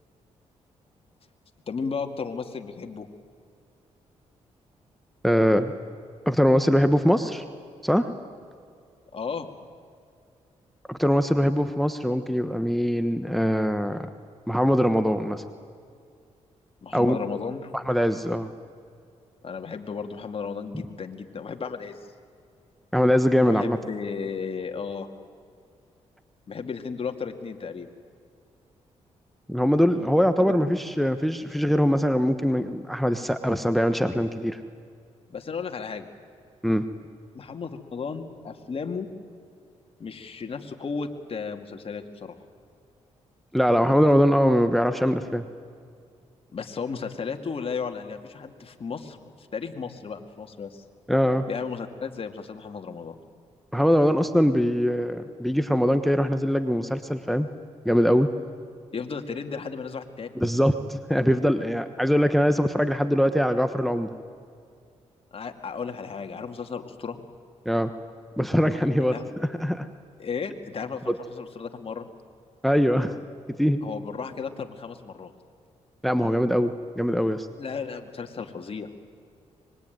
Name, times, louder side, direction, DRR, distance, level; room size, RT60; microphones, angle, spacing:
voice 1, 1.7-3.1 9.1-9.5 16.8-17.7 19.4-22.1 23.4-25.1 26.5-27.9 30.5-30.6 35.3-36.1 37.3-39.1 40.0-42.4 46.5-50.8 51.5-53.2 58.9-60.4 65.3-67.2 69.1-69.3 70.2-72.1 73.8-75.3 77.6-78.9, left 5 dB, 50° left, 5 dB, 2.3 m, -34 dB
voice 2, 5.2-5.7 6.3-7.4 7.8-8.1 10.9-14.1 14.5-15.4 16.9-17.2 17.7-18.5 22.9-23.8 29.5-34.6 36.6-36.8 43.5-45.4 51.1-51.4 53.7-57.5 57.8-58.3 60.4-64.1 67.6-67.9 68.4-69.9 71.1-71.2 72.6-73.1 73.6-73.8 76.0-77.5, equal, ahead, 10 dB, 1.3 m, -22 dB
24.5 x 21.5 x 9.4 m, 2.3 s
cardioid pair, 70°, 12 cm